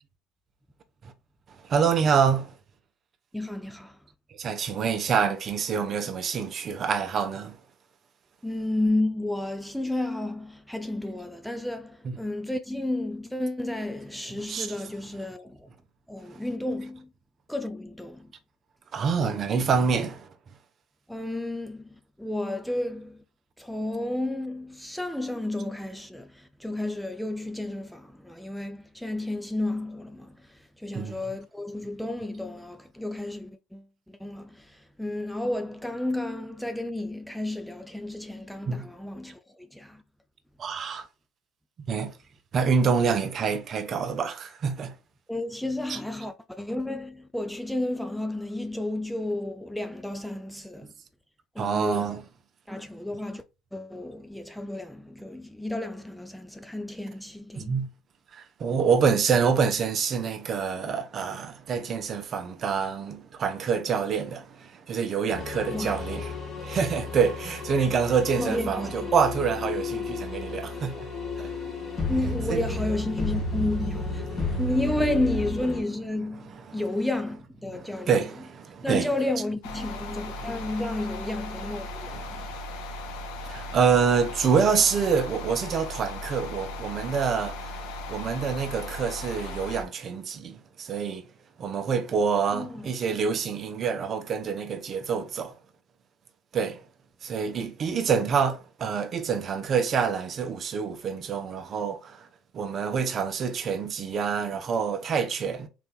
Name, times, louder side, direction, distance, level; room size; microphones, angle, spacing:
voice 1, 1.6-2.5 4.3-7.6 12.0-12.2 14.4-14.9 18.9-20.3 30.9-31.3 38.7-38.8 40.6-41.1 41.9-42.1 42.5-44.9 45.9-46.0 51.6-52.2 57.6-57.9 58.3-71.1 71.4-71.6 72.1-72.8 73.7-73.9 74.3-75.0 76.2-77.1 77.7-79.4 80.2-80.9 82.1-82.3 83.5-87.8 88.1-91.2 91.6-95.5 96.5-96.8 97.2-102.3 102.5-105.7, right 6 dB, 45° right, 0.8 m, -27 dB
voice 2, 3.3-4.0 8.4-15.7 16.1-17.1 17.5-18.3 19.2-19.5 21.1-23.2 23.6-40.0 45.3-50.9 51.5-52.1 52.7-53.4 53.7-57.8 65.7-66.0 68.4-69.1 72.1-74.3 74.6-78.2 78.8-82.5 92.5-92.9, left 1 dB, ahead, 0.5 m, -32 dB
sound 1, 65.3-75.8, left 3 dB, 35° left, 1.4 m, -33 dB
sound 2, 79.6-89.8, left 1 dB, 70° left, 1.0 m, -37 dB
4.0 x 3.3 x 2.3 m
hypercardioid pair, 65°, 0 cm